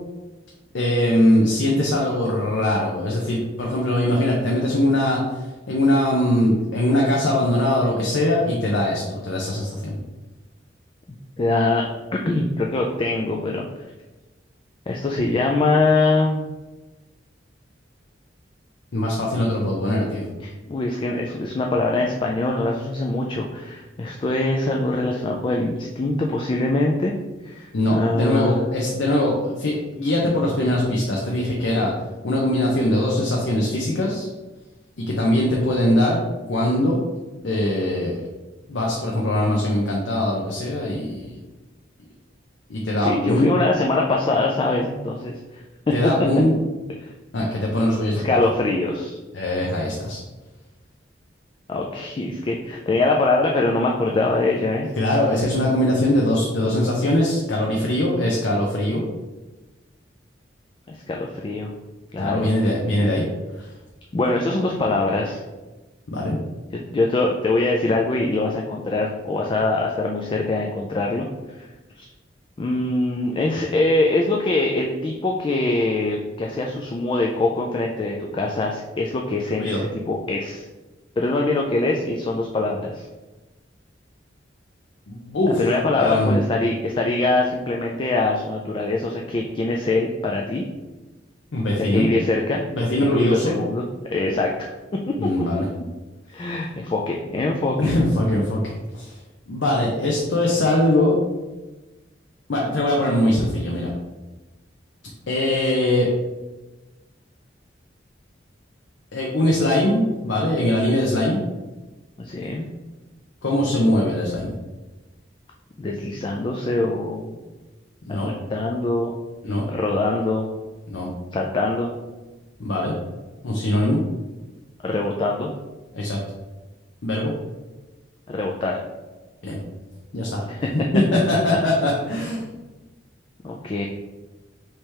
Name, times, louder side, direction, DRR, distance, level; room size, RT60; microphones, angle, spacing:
voice 1, 0.7-10.0 18.9-20.2 27.7-31.9 32.2-34.3 35.0-37.0 37.4-38.2 38.7-41.4 42.7-43.5 45.9-46.6 47.3-48.4 49.3-50.2 55.0-59.0 62.2-63.2 63.6-63.7 66.1-66.4 79.6-79.8 85.1-85.6 85.9-86.4 91.5-92.1 92.7-93.6 95.2-95.7 97.8-99.2 99.5-101.1 102.5-103.9 105.3-106.1 109.1-111.4 113.4-114.5 118.1-118.3 119.4-119.7 120.9-121.1 122.6-122.9 123.4-124.0 125.9-126.2 127.0-127.3 129.4-129.6 130.1-130.4 130.9-132.5, left 1 dB, 80° left, -2 dB, 0.6 m, -21 dB
voice 2, 11.4-11.9 12.1-13.7 14.9-16.4 20.4-27.1 27.4-28.6 43.0-45.6 45.9-46.1 47.0-47.1 48.2-49.2 51.7-54.9 60.9-61.7 62.1-62.5 64.1-65.4 66.7-71.3 71.6-71.7 72.0-72.1 72.6-80.6 81.2-83.1 85.6-90.6 91.8-92.6 93.0-93.9 94.1-94.5 95.1-95.3 96.3-97.9 112.2-112.7 115.8-117.4 118.1-119.1 119.7-120.5 121.3-121.9 124.8-125.5 128.3-128.8 130.4-130.7 131.5-131.6 133.4-133.9, left 2 dB, 25° left, 0 dB, 0.3 m, -23 dB
3.3 x 2.9 x 4.6 m, 1.2 s
head